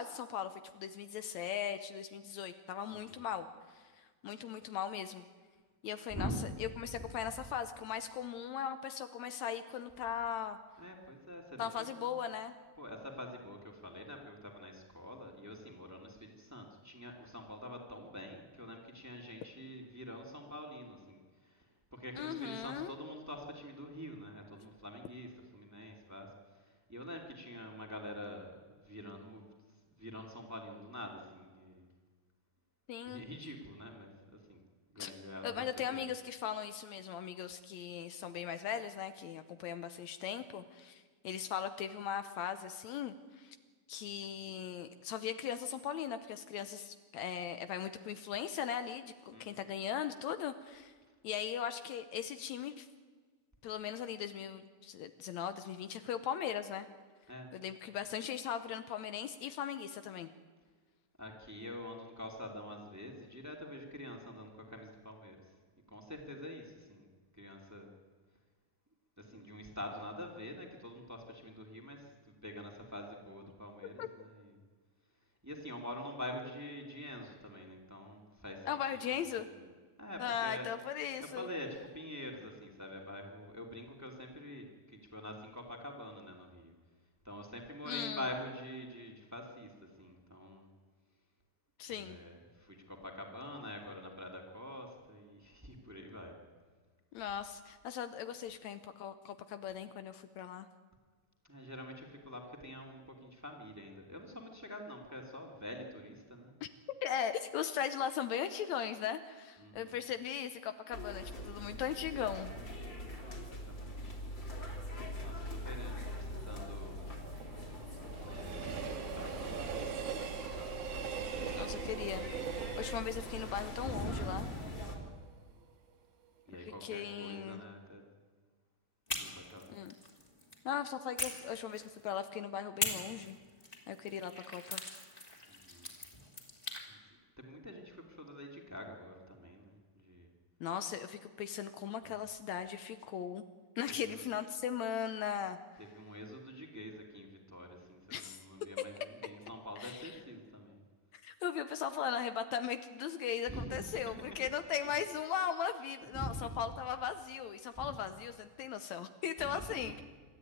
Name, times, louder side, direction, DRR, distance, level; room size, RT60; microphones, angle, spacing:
voice 1, 0.0-5.2 5.8-6.3 6.6-10.6 11.6-12.5 22.2-22.9 32.9-33.2 35.0-35.1 35.4-43.6 43.9-50.9 51.2-52.9 53.6-56.9 57.5-60.3 74.0-74.1 78.7-79.5 80.2-81.5 87.8-88.3 91.8-92.2 97.1-100.7 106.6-106.7 107.0-112.6 121.5-122.3 122.8-124.5 126.6-127.6 129.7-129.9 130.7-133.4 133.9-134.8 140.6-143.4 143.8-145.8 148.1-148.4 149.8-150.2 151.1-160.0, left 9 dB, 75° left, 11 dB, 2.0 m, -38 dB
voice 2, 2.9-3.3 6.1-6.4 6.9-7.0 10.8-12.1 12.8-21.6 21.9-26.3 26.9-28.6 28.8-29.5 30.0-31.9 33.0-34.2 34.5-34.6 34.9-35.5 35.9-36.0 49.3-49.6 57.3-57.5 61.2-65.4 65.9-67.1 67.3-67.9 69.2-74.5 75.4-79.0 79.3-79.5 80.0-80.7 81.4-86.7 87.2-89.7 90.0-90.7 91.9-96.3 101.5-106.5 109.6-110.0 113.2-114.2 115.2-117.0 118.3-120.0 121.3-121.7 123.8-125.2 126.5-128.0 129.2-129.7 135.5-135.9 136.9-140.3 143.9-144.2 145.8-150.8 153.5-153.8 156.1-156.6 157.8-157.9 159.4-159.8, equal, 5° right, 1 dB, 2.2 m, -46 dB
sound 1, 110.9-125.0, left 1 dB, 40° left, 3.6 m, -43 dB
Train, 116.3-125.3 125.6-125.7, right 7 dB, 90° right, 3.0 m, -42 dB
sound 2, 129.1-130.6 131.2-132.2 132.8-136.9, left 2 dB, 15° left, 2.6 m, -41 dB
26.0 x 13.0 x 9.6 m, 1.5 s
omnidirectional pair, 3.4 m